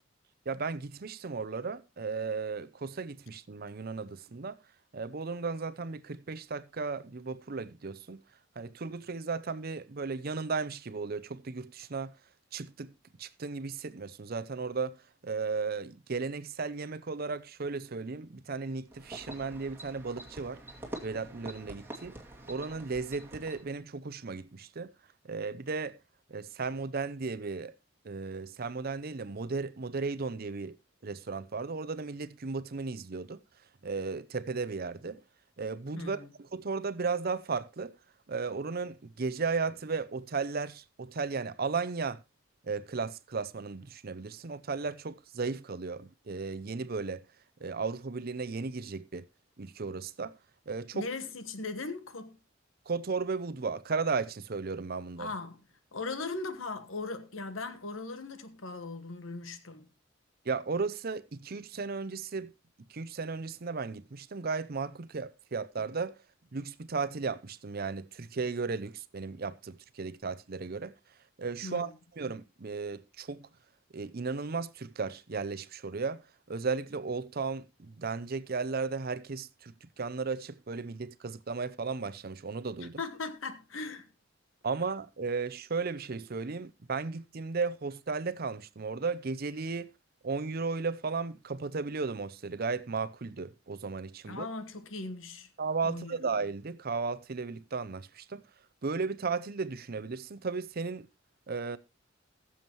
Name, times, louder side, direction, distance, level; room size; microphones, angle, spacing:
voice 1, 0.5-4.6 4.9-8.2 8.6-12.1 12.5-12.9 13.2-15.0 15.2-20.6 21.0-22.2 22.5-24.9 25.2-26.0 26.3-27.7 28.0-30.8 31.0-33.4 33.8-35.2 35.6-37.9 38.3-42.2 42.6-47.2 47.6-49.3 49.6-50.4 50.7-51.1 52.9-55.3 60.5-62.5 62.9-66.1 66.5-70.9 71.4-71.9 72.2-73.5 73.9-76.2 76.5-83.0 84.6-89.9 90.2-94.5 95.6-98.4 98.8-101.1 101.5-101.8, right 4 dB, 50° right, 0.6 m, -35 dB
sound 1, 18.9-23.8, right 1 dB, 10° right, 2.4 m, -46 dB
voice 2, 35.9-36.3 50.9-52.4 55.2-55.6 55.9-59.9 71.6-71.9 82.8-84.1 94.2-95.5 95.8-96.2, left 3 dB, 80° left, 1.4 m, -39 dB
21.0 x 7.2 x 3.0 m
head